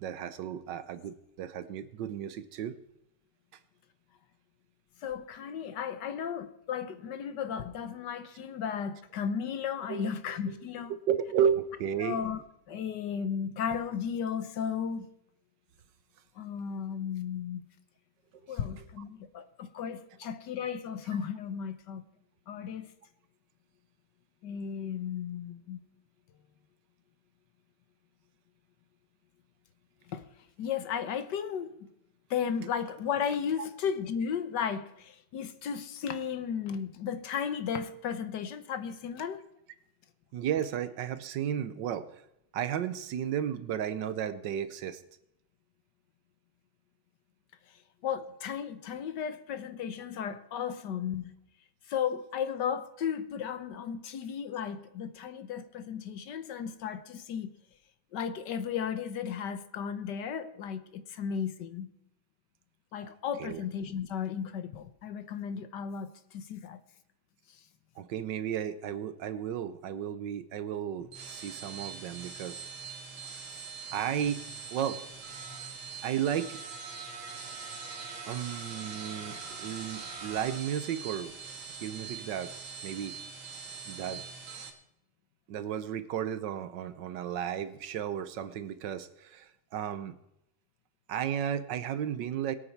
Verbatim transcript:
that has a, a, a good that has mu- good music too. So Kanye, I, I know like many people do- doesn't like him, but Camilo, I love Camilo. Okay. Oh, um, Carol G also. Um, who else? Camilo? Of course, Shakira is also one of my top artists. Um, yes, I, I think them like what I used to do like is to see mm, the Tiny Desk presentations. Have you seen them? Yes, I, I have seen, well, I haven't seen them, but I know that they exist. Well, tiny tiny desk presentations are awesome. So I love to put on on T V like the tiny desk presentations and start to see like every artist that has gone there. Like it's amazing. Like all Okay. presentations are incredible. I recommend you a lot to see that. Okay, maybe I, I will I will I will be I will see some of them because I well I like um l- live music or hear music that maybe that that was recorded on, on, on a live show or something because um I uh, I haven't been like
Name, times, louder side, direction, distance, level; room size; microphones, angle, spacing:
voice 1, 0.0-2.7 9.9-10.1 10.9-12.2 40.3-42.1 42.5-45.0 63.0-63.1 63.4-63.6 68.0-72.6 73.9-75.0 76.0-76.6 78.3-81.3 81.7-82.5 82.8-83.2 83.9-84.2 85.5-90.2 91.1-92.5, right 9 dB, 70° right, 1.4 m, -33 dB
voice 2, 5.0-11.0 12.0-15.1 16.4-17.6 18.5-22.0 22.5-22.9 24.4-25.8 30.1-30.2 30.6-31.7 32.3-39.4 47.7-47.8 48.0-51.3 51.9-57.5 58.1-61.9 62.9-66.8 67.5-67.6, left 7 dB, 65° left, 1.4 m, -35 dB
sound 1, 71.0-84.7, right 5 dB, 90° right, 2.5 m, -43 dB
22.0 x 9.0 x 4.6 m
omnidirectional pair, 2.1 m